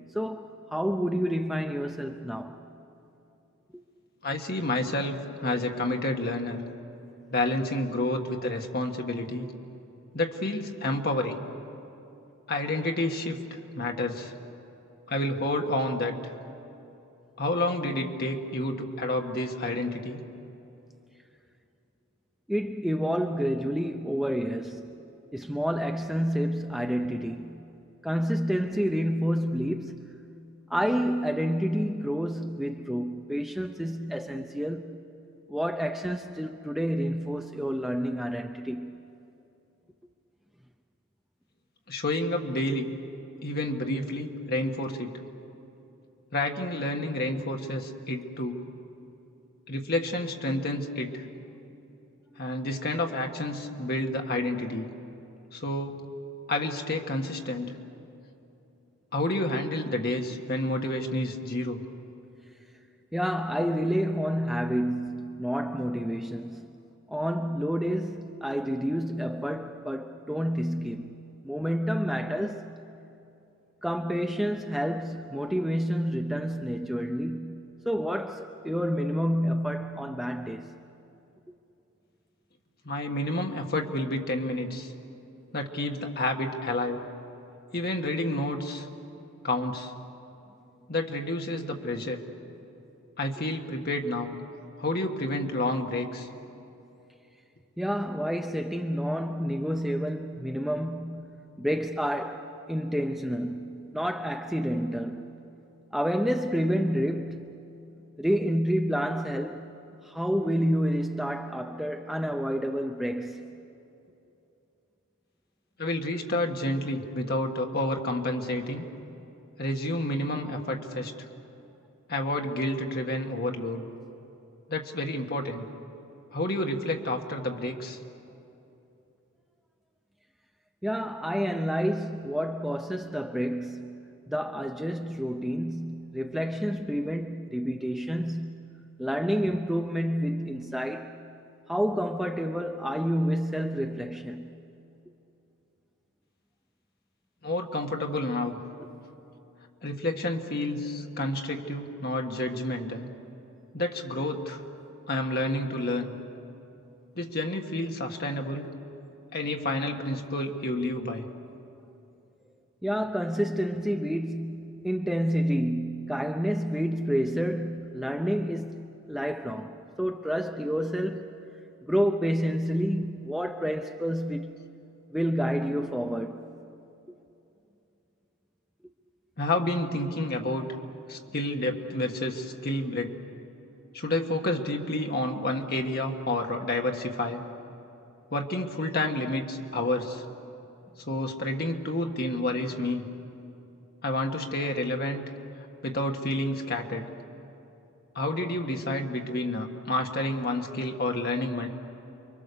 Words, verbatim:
So, how would you define yourself now? I see myself as a committed learner, balancing growth with responsibility that feels empowering. Identity shift matters. I will hold on that. How long did it take you to adopt this identity? It evolved gradually over years. Small action shapes identity. Consistency reinforces beliefs. I identity grows with proof. Patience is essential. What actions till today reinforce your learning identity? Showing up daily, even briefly, reinforce it. Tracking learning reinforces it too. Reflection strengthens it. And this kind of actions build the identity. So I will stay consistent. How do you handle the days when motivation is zero? Yeah, I rely on habits, not motivations. On low days, I reduce effort but don't escape. Momentum matters. Compassion helps. Motivation returns naturally. So, what's your minimum effort on bad days? My minimum effort will be ten minutes. That keeps the habit alive. Even reading notes counts. That reduces the pressure. I feel prepared now. How do you prevent long breaks? Yeah, why setting non negotiable minimum breaks are intentional, not accidental. Awareness prevent drift. Re-entry plans help. How will you restart after unavoidable breaks? I will restart gently without overcompensating. Resume minimum effort first. Avoid guilt driven overload. That's very important. How do you reflect after the breaks? Yeah, I analyze what causes the breaks, the adjust routines, reflections prevent repetitions, learning improvement with insight. How comfortable are you with self reflection? More comfortable now. Reflection feels constructive, not judgmental. That's growth. I am learning to learn. This journey feels sustainable. Any final principle you live by? Yeah, consistency beats intensity, kindness beats pressure, learning is lifelong. So trust yourself, grow patiently. What principles will will guide you forward? I have been thinking about skill depth versus skill breadth. Should I focus deeply on one area or diversify? Working full time limits hours, so spreading too thin worries me. I want to stay relevant without feeling scattered. How did you decide between uh, mastering one skill or learning multiple?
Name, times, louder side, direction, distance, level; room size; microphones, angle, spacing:
voice 1, 0.1-2.6 22.5-24.9 25.3-27.6 28.0-30.3 30.7-35.0 35.5-39.0 52.3-52.4 63.1-66.7 67.1-71.1 71.4-72.7 73.8-80.6 97.8-105.3 105.9-107.7 108.2-109.8 110.0-113.5 130.8-134.0 134.3-138.7 139.0-141.2 141.7-144.5 162.8-171.3 171.9-174.5 175.1-176.5, equal, ahead, 0.5 m, -29 dB
voice 2, 4.2-6.6 7.3-9.5 10.1-11.4 12.5-14.3 15.1-16.1 17.4-20.2 41.9-42.9 43.4-45.1 46.3-48.6 49.7-51.2 52.4-54.9 55.5-56.0 56.5-57.7 59.1-61.8 82.8-84.9 85.5-87.0 87.7-88.9 89.4-89.9 90.9-92.2 93.2-94.3 94.8-96.3 115.8-118.8 119.6-121.1 122.1-123.8 124.7-125.6 126.3-128.0 147.4-148.6 149.8-153.1 153.7-154.6 155.1-156.1 157.2-158.8 159.3-161.3 179.4-180.7 181.1-183.2 183.9-187.4 188.3-190.2 191.1-193.0 194.0-195.2 195.8-197.1 198.1-201.7, left 1 dB, 45° left, 1.6 m, -29 dB
29.5 x 23.5 x 6.9 m
head